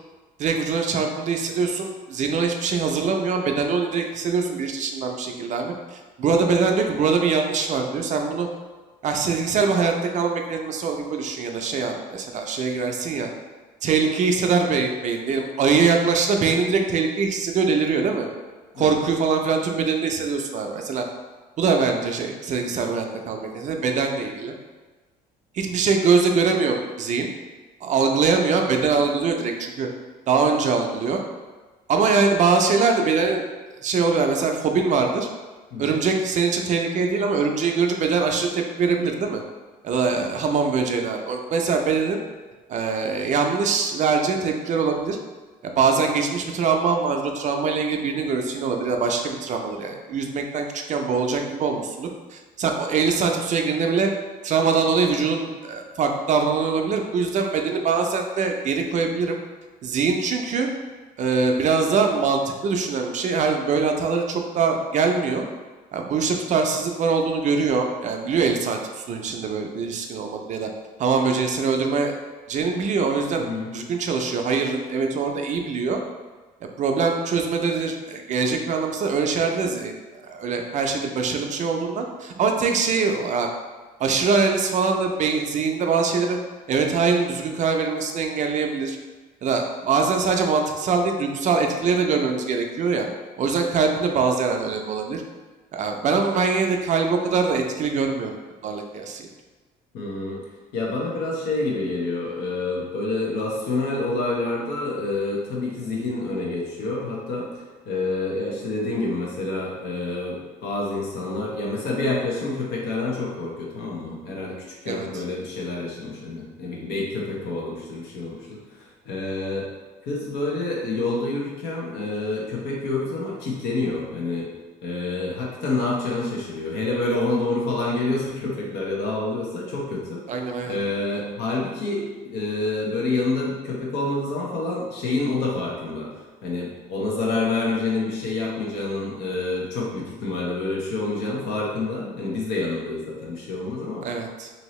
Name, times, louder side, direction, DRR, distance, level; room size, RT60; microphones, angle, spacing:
voice 1, 0.4-8.5 9.0-13.3 13.8-18.3 18.8-21.0 21.6-24.5 25.5-27.3 27.8-29.9 30.3-31.2 31.9-33.4 33.8-35.3 35.8-39.4 39.8-42.2 42.7-45.2 45.6-54.1 54.4-59.4 59.8-60.7 61.2-65.4 65.9-70.7 71.0-72.1 72.5-76.0 76.8-83.5 84.0-86.4 86.7-89.0 89.4-93.1 93.4-95.2 95.7-98.3 98.6-99.3 114.8-115.2 130.3-130.8 144.0-144.5, right 5 dB, 45° right, 3 dB, 0.4 m, -23 dB
voice 2, 73.4-73.7 99.9-100.4 100.7-119.7 120.0-124.5 124.8-136.1 136.4-144.1, left 2 dB, 80° left, -2 dB, 0.8 m, -28 dB
2.8 x 2.7 x 3.0 m, 1.3 s
cardioid pair, 110°, 17 cm